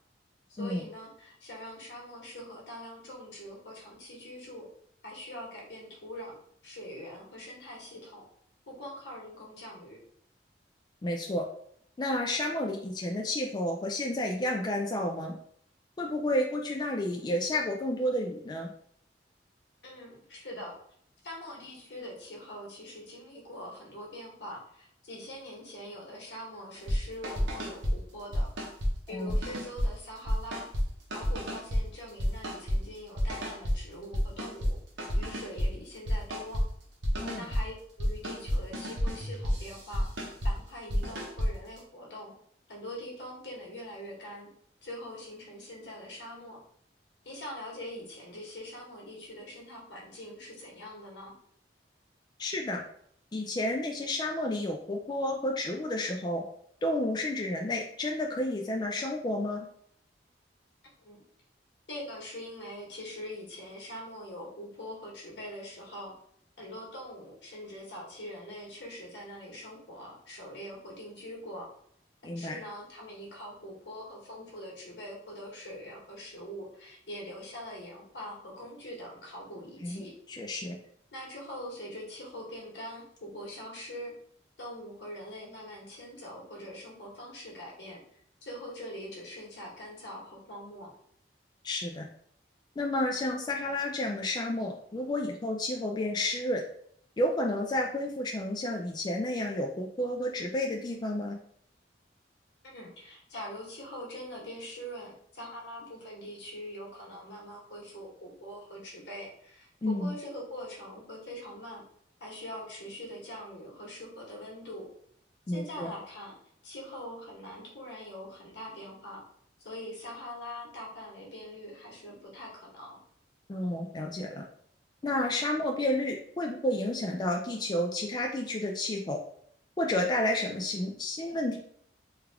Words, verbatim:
嗯。所以呢，想让沙漠适合大量种植或长期居住，还需要改变土壤、水源和生态系统，不光靠人工降雨。没错。那沙漠里以前的气候和现在一样干燥吗？会不会过去那里也下过更多的雨呢？嗯，是的，沙漠地区的气候其实经历过很多变化。几千年前，有的沙漠是湿润或有湖泊的，比如哦。非洲的撒哈拉。考古发现证明那里曾经有大量的植物和动物，雨水也比现在多。那嗯。还有由于地球的气候系统变化、板块移动或人类活动，很多地方变得越来越干，最后形成现在的沙漠。你想了解以前这些沙漠地区的生态环境是怎样的呢？是的，以前那些沙漠里有湖泊和植物的时候，动物甚至人类真的可以在那儿生活吗？嗯，这个是因为其实以前沙漠有湖泊和植被的时候，很多动物甚至早期人类确实在那里生活、狩猎或定居过。但明白。是呢，它们依靠湖泊和丰富的植被获得水源和食物，也留下了岩画和工具等考古遗哎，迹。确实。那之后，随着气候变干、湖泊消失，动物和人类慢慢迁走或者生活方式改变，最后这里只剩下干燥和荒漠。是的。那么像撒哈拉这样的沙漠，如果以后气候变湿润，有可能再恢复成像以前那样有湖泊和植被的地方吗？嗯，假如气候真的变湿润，撒哈拉部分地区有可能慢慢恢复湖泊和植被，不过嗯。这个过程会非常慢，还需要持续的降雨和适合的温度。现在来没错。看，气候很难突然有很大变化，所以撒哈拉大范围变绿还是不太可能。哦，了解了。那沙漠变绿会不会影响到地球其他地区的气候，或者带来什么新新问题？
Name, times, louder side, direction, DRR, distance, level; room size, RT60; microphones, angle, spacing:
voice 1, 0.5-4.7 5.0-8.3 8.7-10.0 19.8-20.7 21.2-28.5 29.1-30.7 31.1-34.8 35.1-36.6 37.3-42.3 42.7-44.5 44.8-46.6 47.2-51.3 61.0-61.2 61.9-66.1 66.6-71.7 72.3-80.1 81.1-84.1 84.6-90.9 102.6-111.8 112.2-114.9 115.5-116.4 116.6-119.2 119.6-123.0, equal, 75° left, -2 dB, 1.2 m, -43 dB
voice 2, 11.0-11.4 12.0-15.4 16.0-18.7 29.1-29.4 37.2-37.5 52.4-52.8 53.3-56.4 56.8-59.7 72.2-72.6 79.8-80.0 80.3-80.8 91.6-92.1 92.8-96.6 97.2-101.4 109.8-110.1 115.5-115.9 123.5-124.4 125.0-129.2 129.8-131.6, left 1 dB, 25° left, 1 dB, 0.3 m, -31 dB
sound 1, 26.7-27.0 27.2-27.9 28.3-28.9 29.3-29.9 30.3-30.8 31.1-31.8 32.2-32.8 33.2-33.7 34.1-34.7 35.0-35.7 36.1-36.6 37.0-37.6 38.0-40.5 40.9-41.5, equal, 80° right, 0.9 m, -29 dB
3.3 x 2.4 x 3.3 m, 0.65 s
head